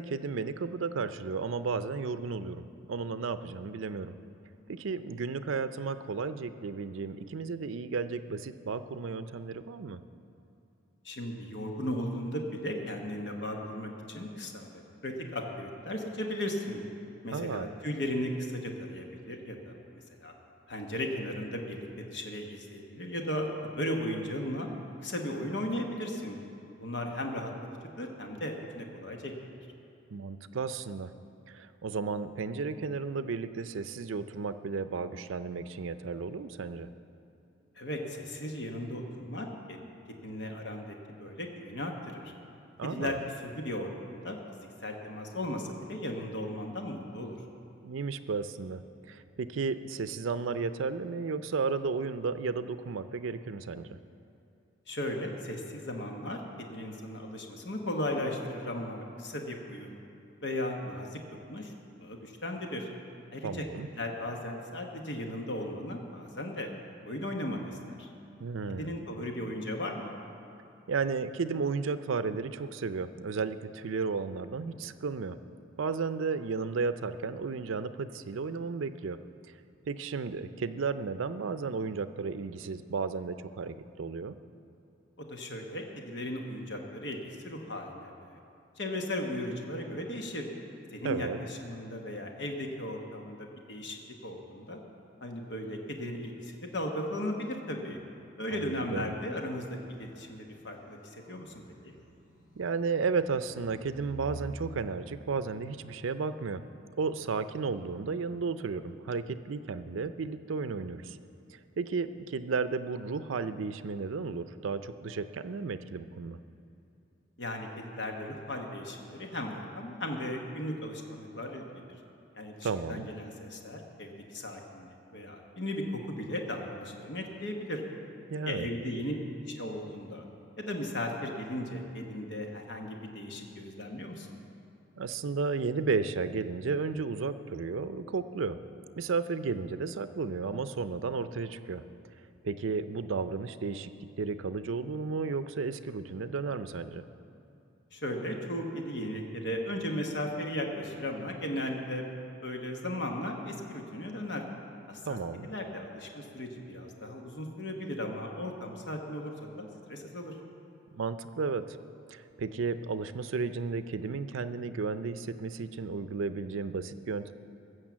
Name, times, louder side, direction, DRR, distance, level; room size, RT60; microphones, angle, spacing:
voice 1, 0.0-4.1 4.7-10.0 17.3-17.7 30.1-31.1 31.5-36.9 42.8-43.2 47.8-53.9 63.4-63.9 68.4-69.0 70.9-75.4 75.8-79.2 79.9-84.4 91.0-91.4 98.5-99.1 102.6-106.6 107.0-111.2 111.8-116.4 122.6-123.1 128.3-128.7 135.0-138.6 139.0-141.8 142.4-143.9 144.2-147.0 155.1-155.5 160.9-161.8 162.1-167.3, right 4 dB, 85° right, 12 dB, 0.5 m, -33 dB
voice 2, 11.0-16.8 17.2-20.3 20.7-24.7 25.0-26.4 26.8-27.5 28.0-29.5 37.8-39.8 40.2-40.9 41.2-42.3 42.8-44.4 44.8-47.4 54.9-56.4 56.7-60.0 60.4-61.2 61.5-61.7 62.0-62.9 63.3-63.6 63.9-66.7 67.0-68.1 68.7-70.1 85.2-88.4 88.8-90.5 90.9-94.8 95.2-98.0 98.4-101.9 117.4-122.0 122.3-127.8 128.5-129.1 129.5-130.2 130.6-134.4 147.9-152.0 152.4-154.4 154.9-155.2 155.4-160.3, left 1 dB, 60° left, 2 dB, 1.2 m, -36 dB
sound 1, 99.8-104.7, right 1 dB, 40° left, 1.7 m, -49 dB
15.0 x 6.5 x 7.4 m, 2.7 s
head